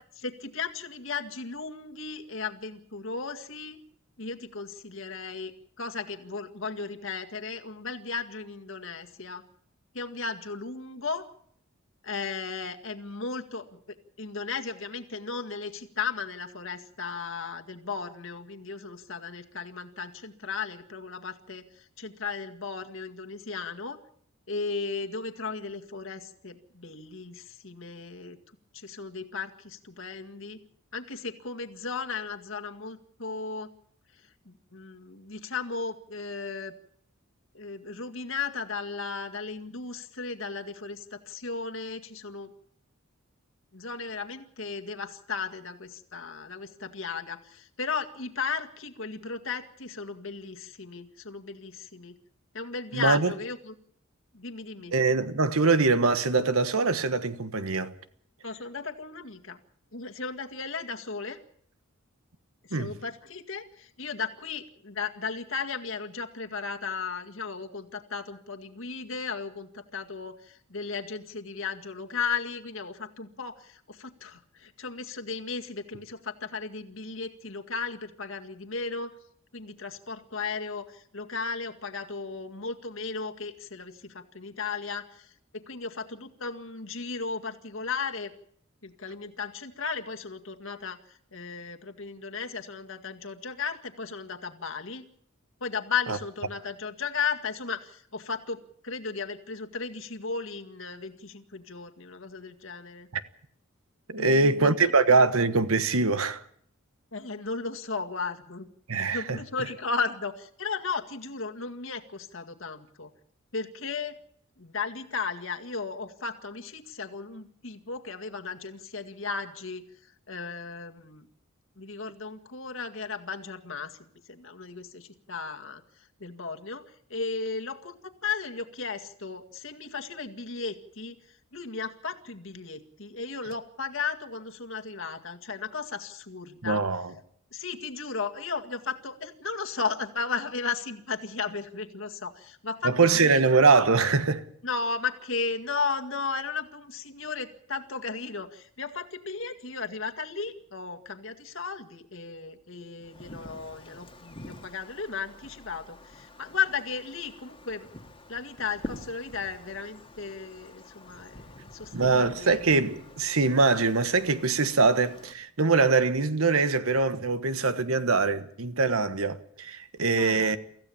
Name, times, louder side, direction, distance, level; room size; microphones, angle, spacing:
voice 1, 0.2-3.8 4.2-5.5 5.8-9.4 9.9-11.3 12.0-24.0 24.5-28.4 28.7-30.6 30.9-33.7 34.5-36.7 37.5-42.5 43.7-52.1 52.5-53.7 54.3-54.9 58.4-59.6 59.9-61.4 62.7-79.1 79.5-88.3 88.8-95.0 95.6-103.1 104.2-104.8 107.1-108.7 109.1-113.1 113.5-114.1 114.6-119.8 120.3-121.3 121.8-124.0 124.3-125.8 126.2-126.9 127.1-131.2 131.5-136.8 137.5-143.4 144.6-157.9 158.3-162.6 170.1-170.6, left 5 dB, 65° left, 2.0 m, -35 dB
voice 2, 52.9-53.3 54.9-57.9 62.7-62.9 96.1-96.2 104.1-106.4 108.9-109.4 136.6-137.1 142.8-144.4 161.9-170.6, right 4 dB, 90° right, 1.4 m, -23 dB
Wind, 153.0-165.3, left 1 dB, 25° left, 2.0 m, -47 dB
24.5 x 15.5 x 7.2 m
head